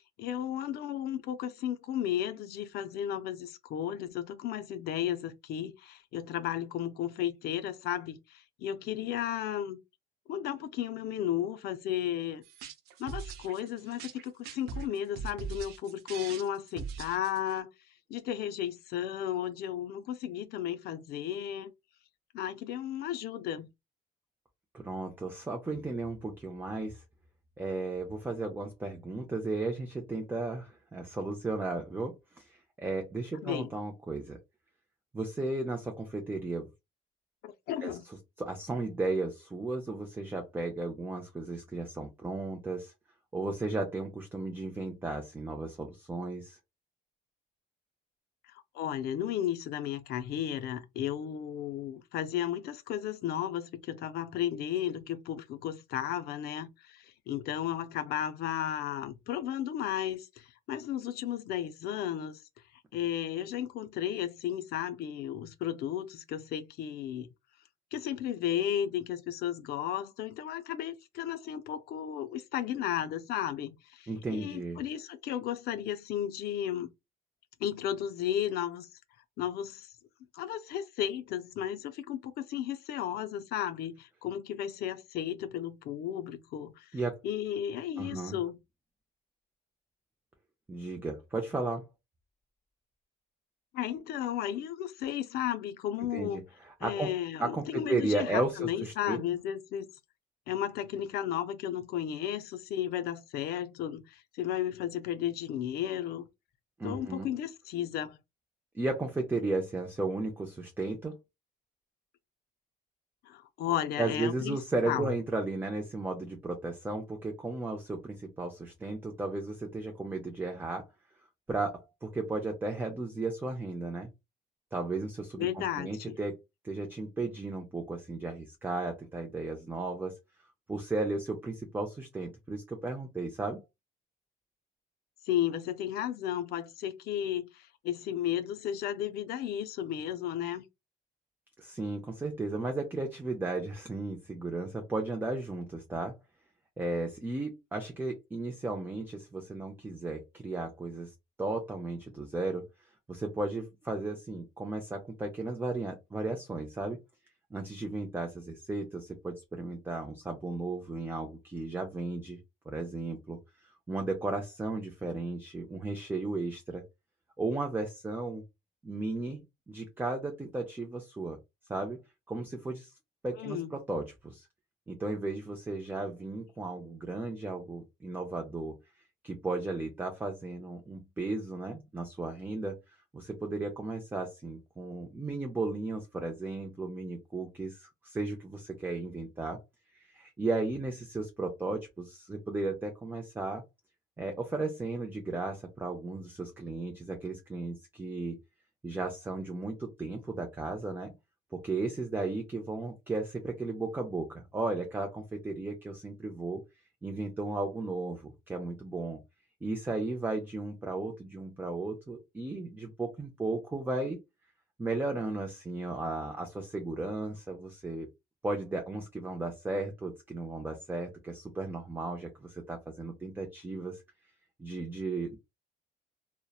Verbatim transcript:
Eu ando um pouco assim com medo de fazer novas escolhas. Eu tô com umas ideias aqui. Eu trabalho como confeiteira, sabe? E eu queria mudar um pouquinho o meu menu, fazer novas coisas, mas eu fico com- assim com medo, sabe, do meu público não aceitar, de ter rejeição, ou de eu não conseguir também fazer. Ai, queria uma ajuda. Pronto, só para eu entender um pouquinho mais, eh, vou fazer algumas perguntas e aí a gente tenta, eh, solucionar, viu. Eh, deixa eu Tá bem. perguntar uma coisa, você na sua confeiteria, eh, so ah, são ideias suas ou você já pega algumas coisas que já são prontas, ou você já tem um costume de inventar, assim, novas soluções? Olha, no início da minha carreira, eu fazia muitas coisas novas, porque eu estava aprendendo, que o público gostava, né. Então eu acabava provando mais. Mas nos últimos dez anos, eh, eu já encontrei, assim, sabe, os produtos que eu sei que que sempre vendem, que as pessoas gostam, então eu acabei ficando, assim, um pouco estagnada, sabe. E por Entendi. isso que eu gostaria, assim, de introduzir novos novos novas receitas, mas eu fico um pouco, assim, receosa, sabe, como que vai ser aceito pelo público, E a e é aham, isso. diga, pode falar. É, então, aí eu não sei, sabe, como, Entendi. A conf eh, a tenho medo de confeiteria é errar o seu também, sabe, às sustento? vezes é uma técnica nova que eu não conheço, se vai dar certo, se vai me fazer perder dinheiro, tô um pouco Uhum. indecisa. E a confeiteria, assim, é o seu único sustento? Olha, E às é o vezes o cérebro principal. entra ali, né, nesse modo de proteção, porque como é o seu principal sustento, talvez você esteja com medo de errar, pra porque pode até reduzir a sua renda, né. Talvez o seu subconsciente Verdade. te esteja te impedindo um pouco, assim, de arriscar, tentar ideias novas, por ser ali o seu principal sustento, por isso que eu perguntei, sabe. Sim, você tem razão, pode ser que esse medo seja devido a isso mesmo, né. Sim, com certeza, mas a criatividade, assim, e segurança pode andar juntas, tá. Eh, e acho que inicialmente, se você não quiser criar coisas totalmente do zero, você pode fazer assim, começar com pequenas varia variações, sabe. Antes de inventar essas receitas, você pode experimentar um sabor novo em algo que já vende, por exemplo, uma decoração diferente, um recheio extra, ou uma versão mini de cada tentativa sua, sabe. Como se fosse pequenos Hum, protótipos. Então, em vez de você já vir com algo grande, algo inovador, que pode ali estar fazendo um peso, né, na sua renda, você poderia começar assim com mini bolinhos, por exemplo, mini cookies, seja o que você quer inventar. E aí, nesses seus protótipos, você poderia até começar, eh, oferecendo de graça para alguns dos seus clientes, aqueles clientes que já são de muito tempo da casa, né, porque esses daí que vão que é sempre aquele boca a boca: "Olha, aquela confeiteria que eu sempre vou, inventou algo novo, que é muito bom". E isso aí vai de um para outro, de um para outro, e de pouco em pouco vai melhorando, assim, a a sua segurança, você pode dar uns que vão dar certo, outros que não vão dar certo, que é super normal, já que você está fazendo tentativas de de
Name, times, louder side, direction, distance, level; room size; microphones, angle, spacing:
voice 1, 0.2-9.8 10.3-12.4 13.0-17.7 18.1-21.7 22.3-23.7 33.4-33.7 37.4-38.0 48.5-62.4 62.9-67.3 67.9-76.9 77.6-78.9 79.4-79.9 80.3-88.6 93.7-96.4 96.8-99.9 100.5-106.2 106.8-108.2 113.3-114.6 114.9-115.1 125.4-126.2 135.2-140.6 173.4-173.7, left 11 dB, 70° left, 0.4 m, -34 dB
sound 1, 12.4-17.6, right 6 dB, 75° right, 0.5 m, -41 dB
voice 2, 24.7-27.0 27.6-34.4 35.1-36.7 37.8-42.9 43.3-46.6 74.1-74.8 86.9-87.2 88.0-88.4 90.7-91.8 96.1-97.1 97.4-99.2 106.8-107.3 108.7-111.2 114.0-120.8 121.5-124.1 124.7-126.4 126.6-130.2 130.7-133.6 141.6-146.1 146.8-152.7 153.1-157.0 157.5-162.4 162.7-166.9 167.4-168.4 168.8-171.4 171.7-172.0 172.3-172.9 173.2-174.5 174.9-178.8 179.2-189.6 189.9-193.6 194.2-198.4 198.8-201.1 201.5-206.6 207.0-209.2 209.6-214.2 214.8-218.1 218.4-224.0 224.6-225.4, right 2 dB, 10° right, 0.5 m, -35 dB
2.7 x 2.0 x 2.3 m
cardioid pair, 110°, 17 cm